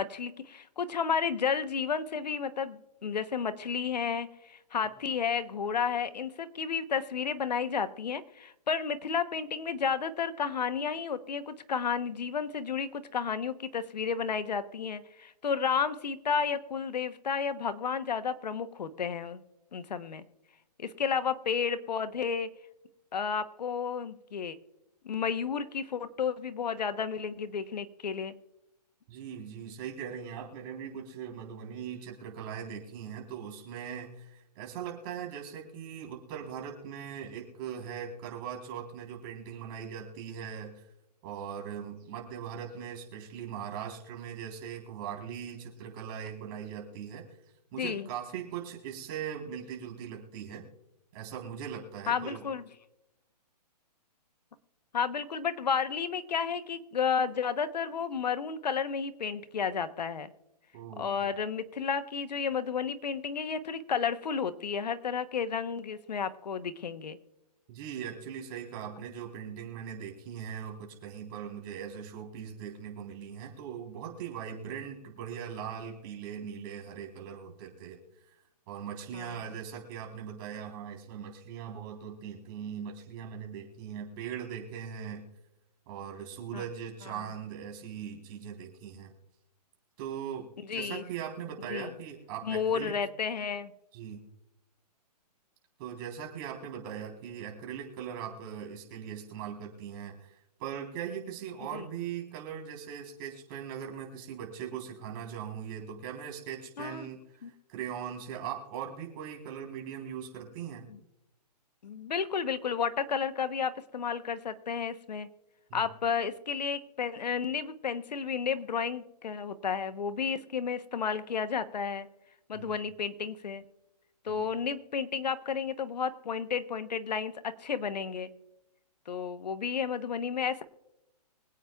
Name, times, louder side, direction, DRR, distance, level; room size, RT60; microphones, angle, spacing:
voice 1, 0.0-19.4 19.7-20.2 20.8-22.5 23.1-24.6 25.0-28.3 47.8-48.1 52.1-52.6 54.9-60.3 61.0-67.2 79.1-79.3 86.5-86.6 87.1-87.2 90.6-91.0 91.7-91.9 92.5-93.7 101.7-101.8 106.8-107.1 107.4-107.5 111.8-115.3 115.7-122.1 122.5-123.6 124.2-128.3 129.1-130.6, left 6 dB, 80° left, 11 dB, 1.0 m, -32 dB
voice 2, 29.1-40.9 41.2-47.2 47.7-50.7 51.1-52.5 60.7-61.3 67.7-78.0 78.7-85.3 85.9-89.1 90.0-93.0 93.9-94.2 95.8-110.8 115.7-115.9 122.5-122.8 124.3-124.5, right 8 dB, 30° right, 1 dB, 3.8 m, -40 dB
25.0 x 8.9 x 2.3 m, 0.91 s
hypercardioid pair, 155°, 21 cm